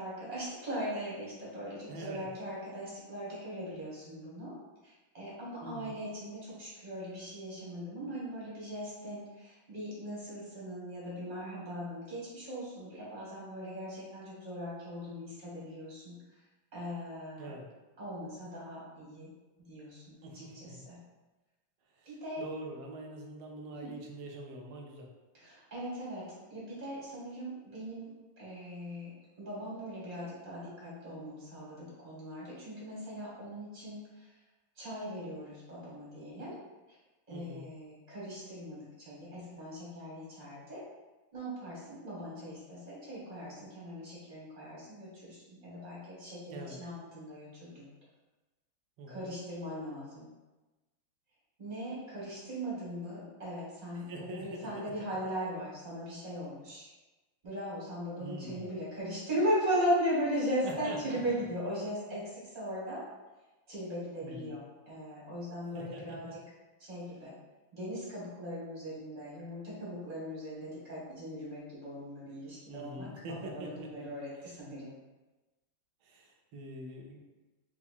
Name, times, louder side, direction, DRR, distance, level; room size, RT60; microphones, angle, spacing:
voice 1, 0.0-4.5 4.8-16.2 16.7-17.5 18.0-19.3 19.7-21.0 22.1-22.4 23.8-23.9 25.4-28.1 28.4-29.1 29.4-34.3 34.8-36.5 37.3-40.8 41.3-47.9 49.1-50.3 51.6-56.9 57.4-63.0 63.7-66.3 66.8-67.3 67.7-74.9, equal, 35° right, -7 dB, 0.7 m, -38 dB
voice 2, 1.9-2.3 5.6-6.0 17.4-17.7 20.2-20.8 22.0-25.1 37.3-37.7 46.5-46.8 49.0-49.3 53.9-54.9 58.2-58.7 60.6-61.2 64.2-64.6 65.7-66.4 72.7-74.1 74.3-74.5 76.0-77.2, right 1 dB, 85° right, 1 dB, 1.5 m, -44 dB
3.9 x 3.0 x 2.3 m, 1.1 s
omnidirectional pair, 2.3 m